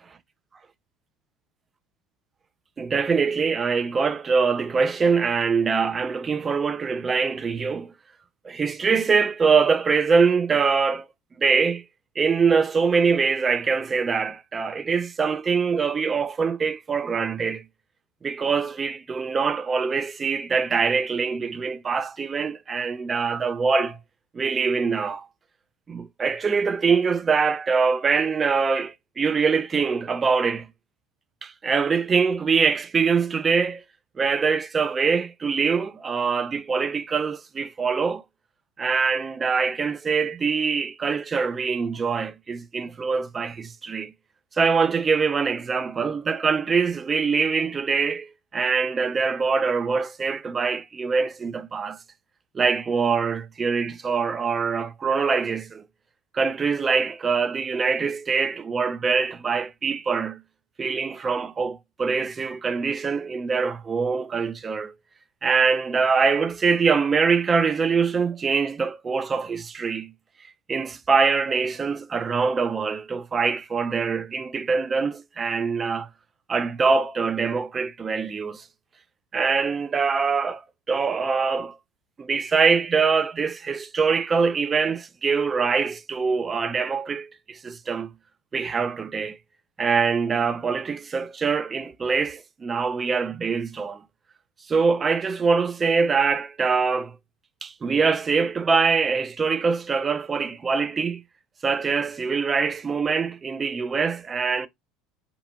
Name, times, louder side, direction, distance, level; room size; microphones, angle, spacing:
voice 1, 2.8-7.9 8.4-11.1 11.4-11.8 12.2-17.6 18.2-24.0 24.3-25.3 25.9-30.7 31.4-33.8 34.2-38.2 38.8-44.1 44.5-52.0 52.5-55.8 56.3-60.4 60.8-64.9 65.4-70.1 70.7-76.1 76.5-78.6 79.3-80.6 80.9-81.8 82.2-88.1 88.5-89.4 89.8-94.0 94.7-97.2 97.6-101.2 101.6-104.7, right 5 dB, 25° right, 0.4 m, -23 dB
2.7 x 2.5 x 2.3 m
hypercardioid pair, 85°, 0 cm